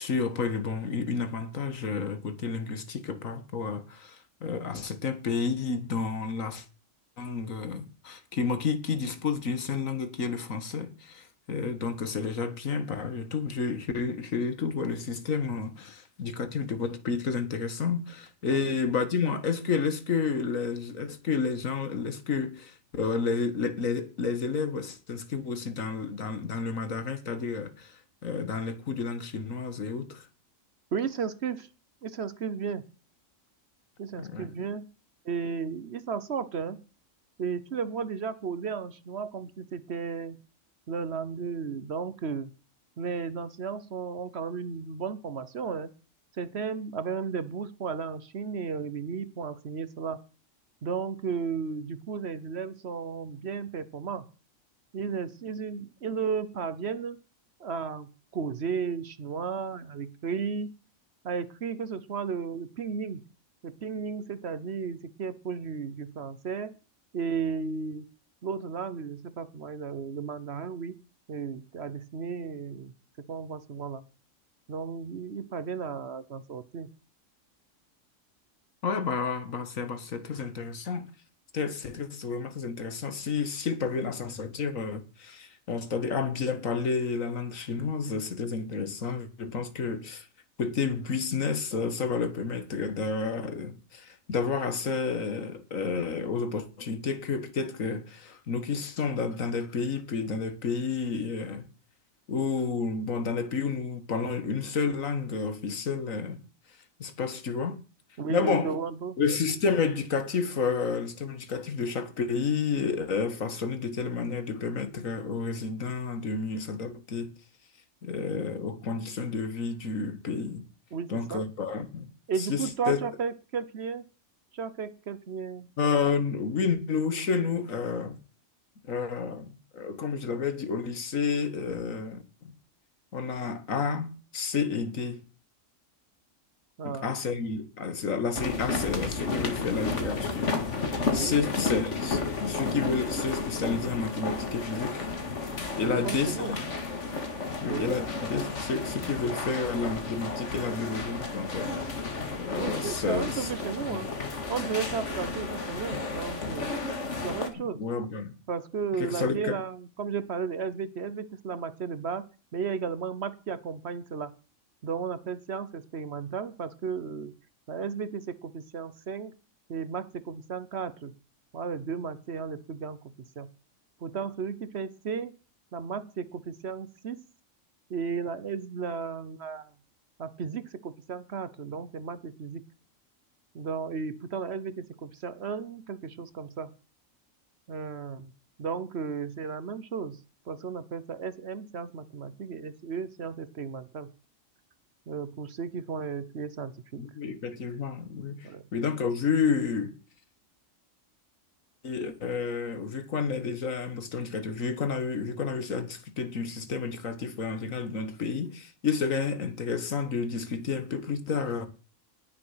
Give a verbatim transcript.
sur, par exemple, bon, une une avantage euh, côté linguistique par rapport à, euh, à certains pays dont la langue, euh, qui, moi, qui, qui dispose d'une seule langue qui est le français. Euh, donc, c'est déjà bien. Bah, je trouve, je, je, je trouve le système euh, éducatif de votre pays très intéressant. Et bah, dis-moi, est-ce que, est-ce que les, est-ce que les gens, est-ce que euh, les, les, les, les élèves s'inscrivent aussi dans, dans, dans le mandarin, c'est-à-dire euh, dans les cours de langue chinoise et autres? Oui, ils s'inscrivent. Ils s'inscrivent bien. Ils s'inscrivent Ouais. bien. Et ils s'en sortent, hein. Et tu les vois déjà causer en chinois comme si c'était leur langue. Donc, euh, les enseignants sont, ont quand même une bonne formation, hein. Certains avaient même des bourses pour aller en Chine et revenir pour enseigner cela. Donc, euh, du coup, les élèves sont bien performants. Ils, ils, ils parviennent à causer chinois, à écrire, à écrire que ce soit le, le pinyin. Le pinyin, c'est-à-dire ce qui est proche du, du français, et l'autre langue, je ne sais pas comment, le, le mandarin, oui, euh, à dessiner, euh, c'est qu'on voit souvent là. Donc, ils ils parviennent à s'en sortir. Ouais, bah, bah, c'est bah, c'est très intéressant. C'est c'est très- c'est vraiment très intéressant. Si, s'ils parviennent à s'en sortir, euh, euh, c'est-à-dire à bien parler la langue chinoise, c'est très intéressant. Je pense que côté business, euh, ça va leur permettre d'a- d'avoir accès euh, aux opportunités que peut-être euh, nous qui sommes dans, dans des pays, puis dans des pays euh, où, bon, dans des pays où nous parlons une seule langue officielle, euh, je sais pas si tu vois. Oui, Mais oui, je bon, vois un peu. le système éducatif, euh, le système éducatif de chaque pays est façonné de telle manière de permettre euh, aux résidents de mieux s'adapter euh, aux conditions de vie du pays. Oui, c'est Donc, euh, ça. bah, Et du si coup, toi, tu as c'est- fait quelle filière? Tu as fait quelle filière? euh, oui, nous, chez nous, euh, euh, euh, comme je l'avais dit au lycée, euh, on a A, C et D. Donc A, Ah, c'est c'est la la série A, c'est ceux qui veulent faire la littérature. C, c'est ceux qui veulent se spécialiser en mathématiques et physique. Et la D, c'est oui, et la D, c'est ceux qui veulent faire la mathématique et la biologie. Donc, euh, euh, c'est la même chose que c'est- chez nous, hein. On dirait ça planté aussi chez nous. Donc, euh, c'est la même chose. ouais, ben, Parce que quelque la D, chose. là, comme j'ai parlé de S V T, S V T c'est la matière de base, mais il y a également maths qui accompagne cela. Donc on appelle sciences expérimentales parce que euh, la S V T c'est coefficient cinq et maths c'est coefficient quatre. Voilà les deux matières ont les plus grands coefficients. Pourtant, celui qui fait C, la maths c'est coefficient six et la, S, la, la, la physique c'est coefficient quatre. Donc c'est maths et physique. Donc, et pourtant, la S V T c'est coefficient un, quelque chose comme ça. Euh, donc, euh, c'est la même chose, parce qu'on appelle ça S M, sciences mathématiques, et S E, sciences expérimentales, euh, pour ceux qui font les filières scientifiques. Oui, effectivement. Oui, Voilà. oui, donc, euh, vu, et, euh, vu qu'on est déjà un système éducatif, vu qu'on a eu, vu qu'on a réussi à discuter du système éducatif en général de notre pays, il serait intéressant de discuter un peu plus tard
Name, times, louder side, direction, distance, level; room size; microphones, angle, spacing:
voice 1, 0.0-6.7 7.2-30.3 34.2-34.5 78.8-81.1 81.5-90.3 90.6-101.7 102.3-106.4 107.0-107.8 108.3-108.7 109.2-117.3 118.0-120.7 121.1-122.1 122.4-123.0 125.8-128.2 128.8-132.5 133.1-135.2 136.8-140.6 141.1-145.1 145.7-146.6 147.6-152.0 152.3-153.5 153.9-154.1 157.8-158.3 159.0-159.6 197.0-199.9 201.8-211.7, left 5 dB, 85° left, 1.9 m, -30 dB
voice 2, 30.9-31.7 32.0-32.9 34.0-34.9 35.2-36.8 37.4-40.4 40.9-42.5 43.0-45.9 46.4-50.2 50.8-54.3 54.9-57.2 57.6-60.8 61.2-63.2 63.6-66.7 67.1-68.1 68.4-71.0 71.3-72.9 73.2-74.0 74.7-76.9 108.2-109.2 120.9-121.4 122.3-124.0 124.5-125.7 136.8-137.1 141.1-141.4 145.5-146.6 147.7-148.0 152.6-154.1 154.5-156.7 157.2-157.8 158.5-162.2 162.5-164.3 164.8-167.3 167.7-169.3 169.7-171.1 171.5-173.5 174.0-175.3 175.7-177.2 177.9-179.7 180.2-182.6 183.5-186.7 187.7-188.3 188.6-190.2 190.5-194.1 195.1-197.0 198.4-198.6, right 6 dB, 55° right, 1.1 m, -34 dB
sound 1, 138.3-157.5, left 4 dB, 65° left, 2.2 m, -32 dB
19.5 x 6.8 x 5.7 m
omnidirectional pair, 1.4 m